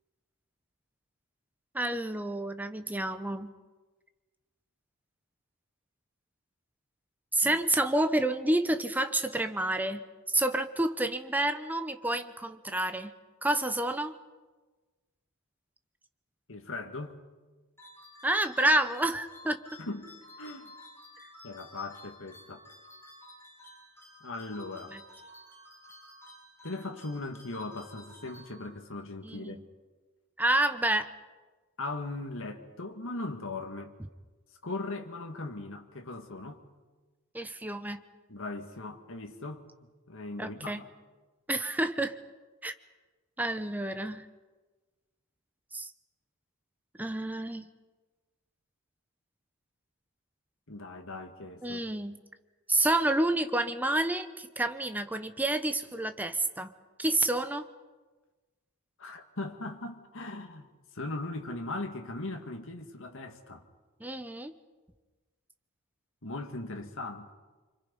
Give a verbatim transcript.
Allora, vediamo. Senza muovere un dito ti faccio tremare. Soprattutto in inverno mi puoi incontrare. Cosa sono? Il freddo? Ah, bravo! Era facile questa. Allora, te ne faccio una anch'io abbastanza semplice perché sono gentile. Ah, beh. Ha un letto ma non dorme. Scorre ma non cammina. Che cosa sono? Il fiume. Bravissimo, hai visto? Hai Ok. indovinato. Allora. Ah, Dai, dai, che sono... mm. Sono l'unico animale che cammina con i piedi sulla testa. Chi sono? Sono l'unico animale che cammina con i piedi sulla testa. Mhm. Molto interessante.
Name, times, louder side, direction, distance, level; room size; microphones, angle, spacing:
voice 1, 1.7-3.5 7.3-13.1 13.4-14.1 18.2-19.7 24.9-25.0 29.2-29.6 30.4-31.1 37.3-38.0 40.4-40.8 41.5-42.2 42.6-42.7 43.4-44.2 45.7-45.9 47.0-47.7 51.6-52.2 52.7-56.7 57.0-57.7 64.0-64.5, right 1 dB, 10° right, 1.0 m, -29 dB
voice 2, 16.5-17.2 19.8-20.1 20.4-20.7 21.4-22.7 24.2-25.0 26.6-29.6 31.8-33.9 34.6-36.6 38.3-39.7 40.1-40.9 50.7-51.8 59.0-63.6 66.2-67.3, left 2 dB, 60° left, 2.2 m, -39 dB
sound 1, 17.8-29.0, left 1 dB, 10° left, 6.7 m, -52 dB
27.5 x 25.5 x 5.5 m
head